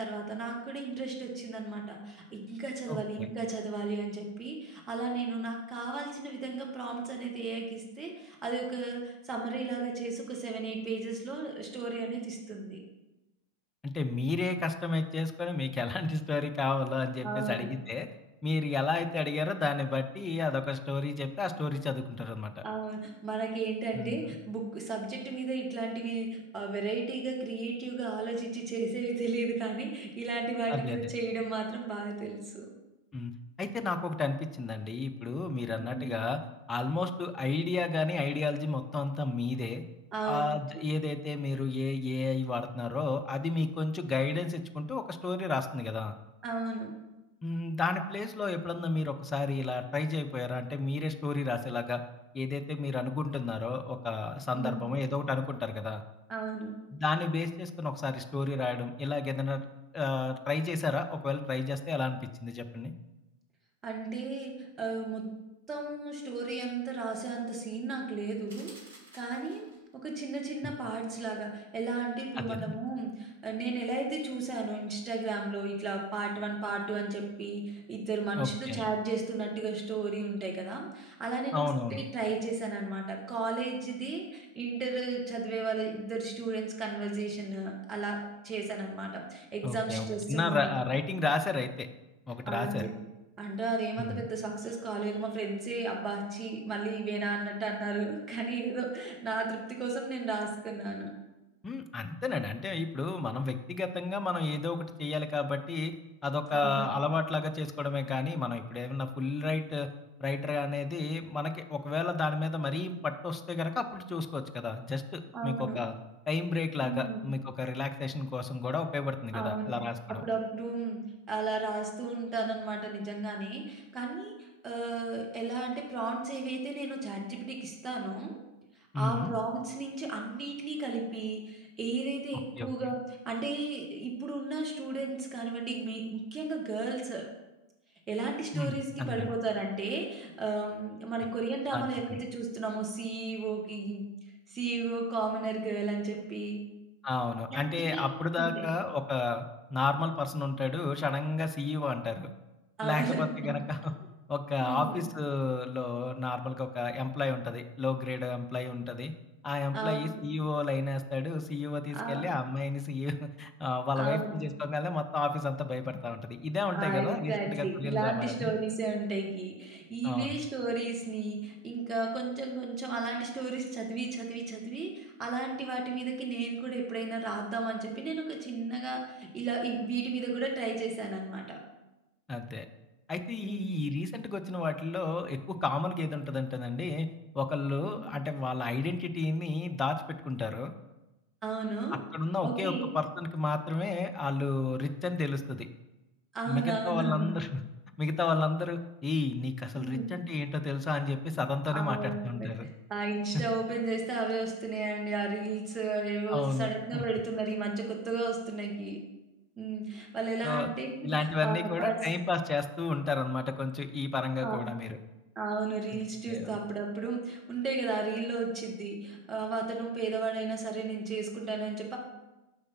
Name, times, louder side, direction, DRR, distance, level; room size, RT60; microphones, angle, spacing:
voice 1, 0.0-12.8 17.2-17.7 22.6-32.6 35.8-36.2 40.1-40.5 46.4-46.9 54.5-54.8 56.3-56.7 63.8-65.3 65.7-68.7 69.1-69.7 70.0-81.6 81.9-88.2 88.4-90.7 92.5-92.9 93.4-101.1 106.5-106.9 115.3-115.8 116.8-117.2 119.3-119.8 120.2-121.0 121.3-128.4 128.9-137.3 138.1-144.1 144.5-146.6 147.5-148.0 148.4-148.6 152.8-153.5 154.6-155.0 159.7-160.2 161.9-162.2 164.0-164.3 166.7-181.6 183.4-183.8 191.4-192.0 192.4-192.8 196.3-197.2 199.8-200.1 201.7-209.0 209.6-211.1 211.4-212.0 214.4-214.8 215.3-222.0, right 3 dB, 25° right, 0 dB, 1.1 m, -34 dB
voice 2, 2.9-3.3 13.8-18.1 18.4-22.6 23.9-24.4 30.7-31.1 33.1-33.3 33.6-36.4 36.7-39.8 40.2-46.1 47.4-52.0 52.3-56.0 56.9-59.6 59.9-62.9 72.4-72.7 78.4-78.9 81.5-82.0 89.6-91.9 92.3-92.9 94.0-94.3 101.6-105.9 106.2-109.9 110.2-115.9 116.3-120.2 128.9-129.3 132.6-132.7 138.5-139.3 141.7-142.2 147.0-149.4 149.7-152.3 152.8-153.9 154.3-159.1 159.4-168.5 170.0-170.3 182.3-182.7 183.1-187.1 187.3-190.7 191.9-195.7 196.5-197.6 198.0-202.7 203.3-203.5 206.3-207.0 210.4-210.7 211.0-215.0 215.9-216.0 216.3-216.5, left 3 dB, 15° left, 7 dB, 0.5 m, -32 dB
sound 1, 68.5-69.9, right 1 dB, 65° right, 1.4 m, -53 dB
6.5 x 3.3 x 5.6 m, 1.0 s
figure-of-eight pair, 90°, 0 cm